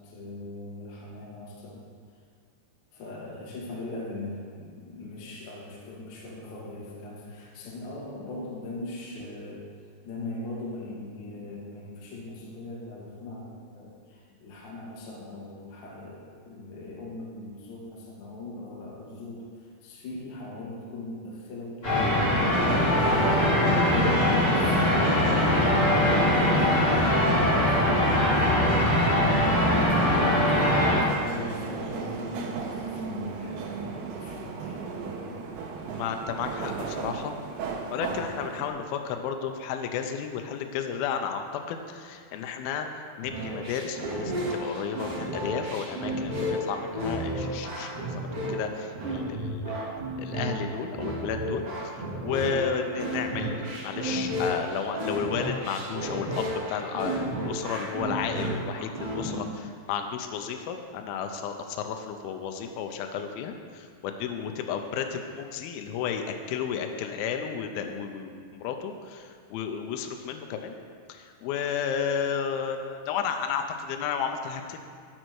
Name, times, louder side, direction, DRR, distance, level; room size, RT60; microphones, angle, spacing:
voice 1, 0.0-1.8 2.9-9.7 10.0-19.4 19.8-23.3 23.7-27.1 27.4-29.1 29.9-35.5 59.2-59.6, left 2 dB, 65° left, -3 dB, 2.0 m, -40 dB
sound 1, 21.8-31.0, left 1 dB, 20° left, 2.0 m, -22 dB
sound 2, 22.5-38.7, right 5 dB, 75° right, 2.6 m, -34 dB
voice 2, 35.9-37.3 37.9-51.7 51.9-59.5 59.9-70.7 71.1-74.8, left 7 dB, 90° left, 5 dB, 2.2 m, -33 dB
sound 3, 43.2-59.2, right 1 dB, 50° right, 1.9 m, -32 dB
11.0 x 6.4 x 4.6 m, 2.1 s
omnidirectional pair, 4.9 m